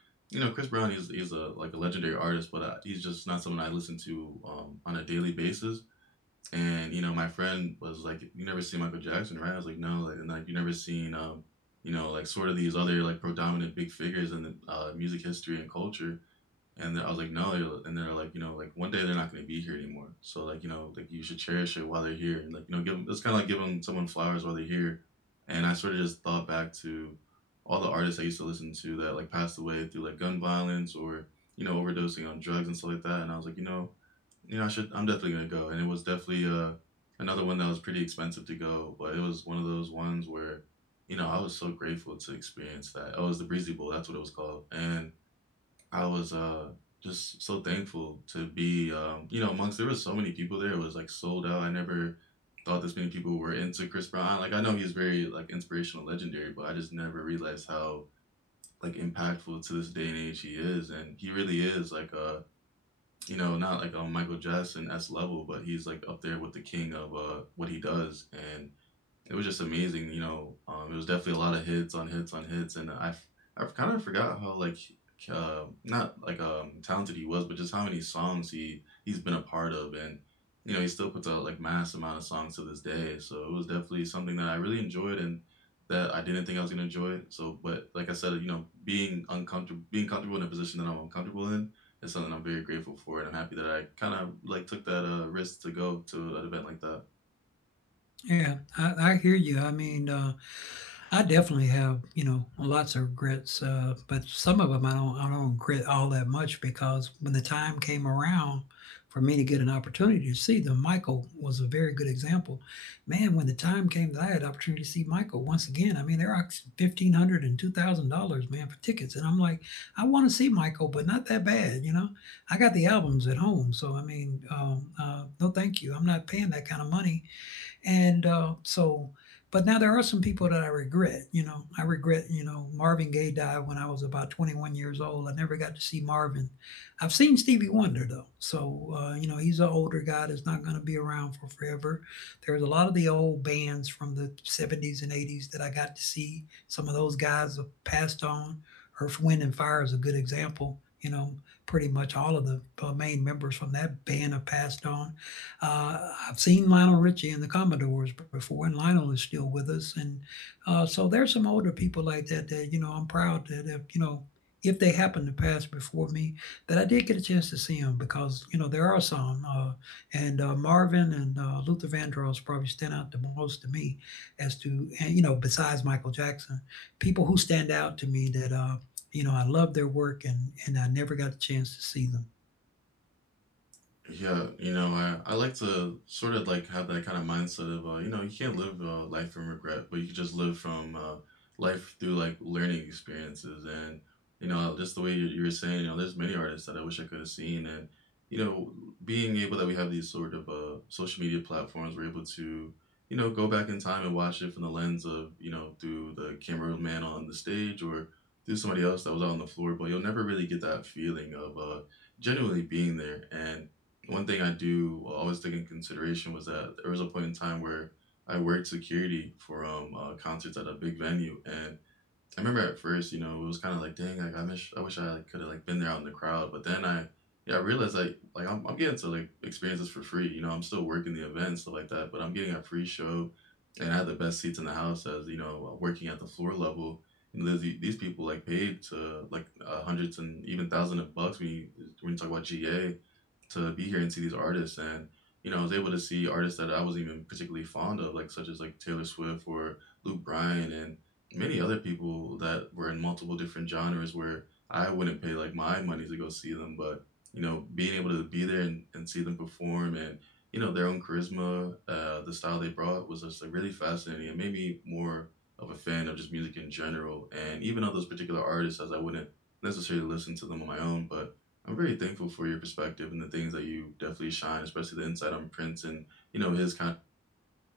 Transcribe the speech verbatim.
You know, Chris Brown is is a like a legendary artist, but uh, he's just not someone I listen to um, on a daily basis. And you know, my friend was like, "You never seen Michael Jackson, right?" I was like, "No," like, and like you never seen, um, you know, like sort of these other like predominant big figures in the uh, music history and culture. And then I was like, "No," they're- and they're like, you know, like one day they're not going to be here anymore. So like, you know, like you should cherish it while they're here, and like you know, give them, it's kind of like giving someone flowers while they're here. And I sort of just thought back to all the artists I used to listen to that like passed away through like gun violence or you know overdosing on drugs and stuff like that. And I was like, you know, you know, I should, I'm definitely gonna go. And it was definitely uh, another one that was pretty expensive to go, but it was one of those ones where, you know, I was so grateful to experience that. Oh, it was the Breezy Bowl, that's what it was called. And I was uh just so thankful to be um, you know, amongst there was so many people there. It was like sold out. I never thought this many people were into Chris Brown. Like I know he's very like inspirational, legendary, but I just never realized how like impactful to this day and age he is. And he really is like a you know, not like on Michael Jackson S level, but he's like up there with the king of uh, what he does, and it was just amazing. You know, um, it was definitely a lot of hits on hits on hits, and I I kind of forgot how like uh, not like um talented he was, but just how many songs he he's been a part of, and you know he still puts out like mass amount of songs to this day. So it was definitely something that I really enjoyed, and that I didn't think I was gonna enjoy. So, but like I said, you know, being uncomfortable, being comfortable in a position that I'm uncomfortable in is something I'm very grateful for, and I'm happy that I kind of like took that uh, risk to go to an event like that. Yeah, I, I hear you. I mean, uh, I definitely have, you know, lots of regrets, uh, but some of them I don't, I don't regret all that much because when the time came around for me to get an opportunity to see them, Michael was a very good example. Man, when the time came that I had the opportunity to see Michael once again, I mean, they're like fifteen hundred and two thousand dollars, man, for tickets, and I'm like, I want to see Michael, but not that bad, you know. I got the albums at home, so I mean, um, uh, no, thank you. I'm not paying that kind of money, and uh, so. But now there are some people that I regret. You know, I regret. You know, Marvin Gaye died when I was about twenty-one years old. I never got to see Marvin. I've seen Stevie Wonder though, so uh, you know he's an older guy that's not going to be around for forever. There's a lot of the old bands from the seventies and eighties that I got to see. Some of those guys have passed on. Earth, Wind, and Fire is a good example. You know, pretty much all of the uh, main members from that band have passed on. Uh, I've seen Lionel Richie and the Commodores before, and Lionel is still with us. And uh, so there's some older people like that that, you know, I'm proud that, if, you know, if they happen to pass before me, that I did get a chance to see them because, you know, there are some. Uh, and uh, Marvin and uh, Luther Vandross probably stand out the most to me as to, and, you know, besides Michael Jackson, people who stand out to me that, uh, you know, I love their work and and I never got a chance to see them. Yeah, you know, I, I like to sort of like have that kind of mindset of, uh, you know, you can't live uh, life from regret, but you can just live from uh, life through like learning experiences. And, you know, just the way you, you were saying, you know, there's many artists that I wish I could have seen. And, you know, being able that we have these sort of uh, social media platforms, we're able to, you know, go back in time and watch it from the lens of, you know, through the cameraman on the stage or through somebody else that was out on the floor, but you'll never really get that feeling of uh, genuinely being there. And one thing I do always take in consideration was that there was a point in time where I worked security for um uh, concerts at a big venue, and I remember at first, you know, it was kind of like, dang, like I wish I wish I like, could have like been there out in the crowd, but then I yeah I realized like like I'm I'm getting to like experience this for free. You know, I'm still working the event and stuff like that, but I'm getting a free show, and I had the best seats in the house as you know working at the floor level. And there's the- these people like paid to like uh, hundreds and even thousands of bucks when you when you talk about G A to be here and see these artists. And you know I was able to see artists that I wasn't even particularly fond of, like such as like Taylor Swift or Luke Bryan and many other people that were in multiple different genres where I wouldn't pay like my money to go see them, but you know being able to be there and, and see them perform, and you know their own charisma, uh, the style they brought was just like really fascinating. It made me more of a fan of just music in general, and even of those particular artists, as I wouldn't necessarily listen to them on my own. But I'm very thankful for your perspective and the things that you definitely shine, especially the insight on Prince and you know his kind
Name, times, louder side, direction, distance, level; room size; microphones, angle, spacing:
voice 1, 0.3-5.8 6.5-11.4 11.8-16.1 16.8-24.9 25.5-27.1 27.7-31.2 31.6-33.9 34.5-36.7 37.2-40.6 41.1-45.1 45.9-46.7 47.0-52.1 52.7-58.0 58.8-62.4 63.2-68.7 69.3-73.2 73.6-74.9 75.2-80.1 80.6-85.4 85.9-91.6 92.0-97.0 184.0-191.2 191.6-194.0 194.4-197.8 198.3-198.7 199.0-202.7 203.1-208.0 208.5-213.6 214.0-217.9 218.3-221.7 222.4-227.0 227.5-233.3 233.7-236.9 237.3-242.9 243.5-245.0 245.4-250.9 251.3-254.4 254.7-257.0 257.3-265.2 265.6-269.2 269.6-271.3 271.6-276.9, equal, 80° right, 1.0 m, -34 dB
voice 2, 98.2-141.3 141.6-146.4 146.7-150.7 151.0-151.3 151.7-164.2 164.6-178.8 179.1-182.2, left 5 dB, 85° left, 0.4 m, -28 dB
2.9 x 2.7 x 2.9 m
head